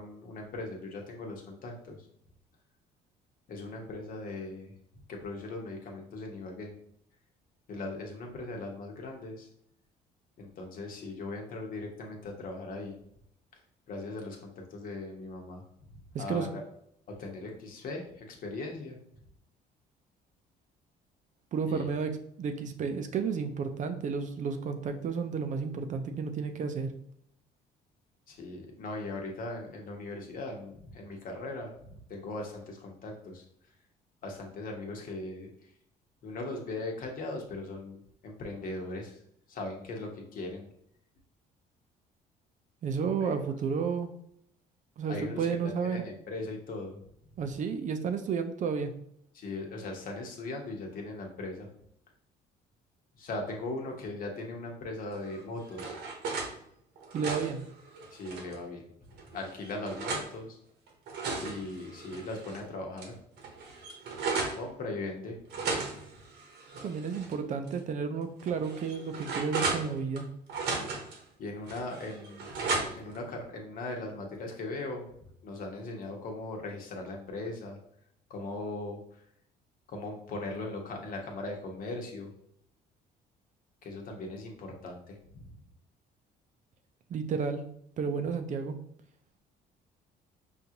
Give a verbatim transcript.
una empresa, yo ya tengo los contactos. Es una empresa de, que produce los medicamentos en Ibagué. Es una empresa de las más grandes, entonces sí, yo voy a entrar directamente a trabajar ahí, gracias a los contactos de mi mamá. Es que los... A obtener X P, experiencia. Puro farmeo de X P. Es que eso es importante, los, los contactos son de lo más importante que uno tiene que hacer. Sí, no, y ahorita en la universidad, en mi carrera, tengo bastantes contactos, bastantes amigos que uno los ve callados, pero son emprendedores, saben qué es lo que quieren. Eso okay. A futuro, o sea, usted puede no saber. En empresa y todo. ¿Ah, sí? ¿Y están estudiando todavía? Sí, o sea, están estudiando y ya tienen la empresa. O sea, tengo uno que ya tiene una empresa de motos. ¿Y le va bien? Sí, le va bien. Alquila las motos y sí, las pone a trabajar. Compra y vende. También es importante tener uno claro qué es lo que quiere ver en la vida. Y en una, en, en, una, en una de las materias que veo, nos han enseñado cómo registrar la empresa, cómo, cómo ponerlo en, lo, en la Cámara de Comercio, que eso también es importante. Literal, pero bueno, Santiago,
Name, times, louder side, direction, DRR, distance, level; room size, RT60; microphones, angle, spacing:
voice 1, 0.0-2.0 3.5-4.7 5.1-6.7 7.7-9.5 10.4-13.0 13.9-15.6 16.2-16.6 17.1-19.0 21.6-21.8 28.3-33.4 34.2-35.5 36.2-39.2 39.5-40.7 43.2-43.3 45.1-47.0 49.3-51.7 53.2-55.9 58.1-58.8 59.3-60.6 61.4-63.2 64.5-65.4 71.4-75.1 75.4-77.8 78.3-79.0 79.9-82.3 83.8-85.6, left 2 dB, 55° left, 1 dB, 1.1 m, -39 dB
voice 2, 16.1-16.5 21.5-22.1 22.4-26.9 42.8-44.1 45.0-46.0 47.4-48.9 57.1-57.6 66.8-70.3 87.1-87.6 88.0-88.8, right 5 dB, 45° right, 7 dB, 0.5 m, -32 dB
sound 1, 55.2-56.5 57.0-58.6 59.2-60.3 60.9-62.6 63.0-63.1 63.4-64.6 65.5-67.3 67.7-67.8 68.4-70.2 70.5-71.2 71.7-73.2, right 4 dB, 80° right, 1.0 m, -35 dB
5.3 x 2.5 x 2.9 m, 0.71 s
cardioid pair, 110°, 17 cm